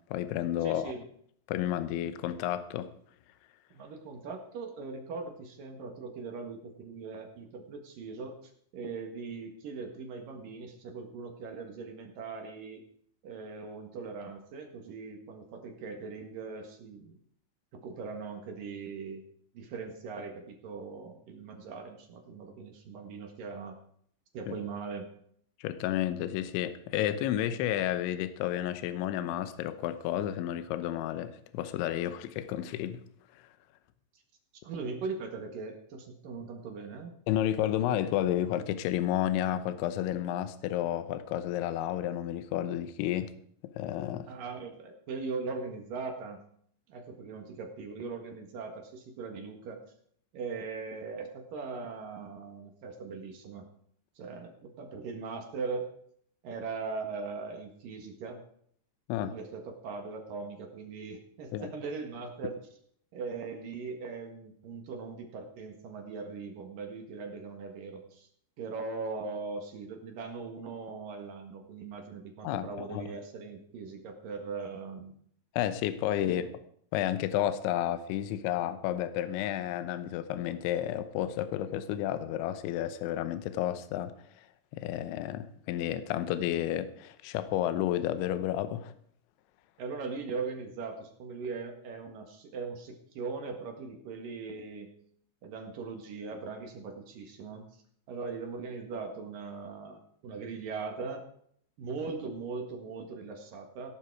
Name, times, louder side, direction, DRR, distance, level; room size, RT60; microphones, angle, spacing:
voice 1, 0.1-0.9 1.5-2.9 24.5-24.6 25.6-33.0 37.3-43.3 43.6-44.3 59.1-59.3 61.5-61.7 72.4-73.1 75.5-76.5 76.9-84.1 84.7-88.9, left 12 dB, 80° left, 12 dB, 3.1 m, -31 dB
voice 2, 0.6-1.0 3.7-8.4 8.7-12.8 13.2-17.2 17.7-19.2 19.5-23.8 24.3-25.1 34.1-34.2 34.6-37.1 44.3-46.4 46.9-49.8 50.3-53.7 54.2-55.9 56.4-58.4 59.2-62.6 63.1-68.3 68.6-75.1 76.2-76.5 89.8-94.9 95.4-97.7 98.1-101.2 101.8-104.0, right 4 dB, 55° right, 4 dB, 2.8 m, -40 dB
18.0 x 11.0 x 4.8 m, 0.64 s
omnidirectional pair, 5.6 m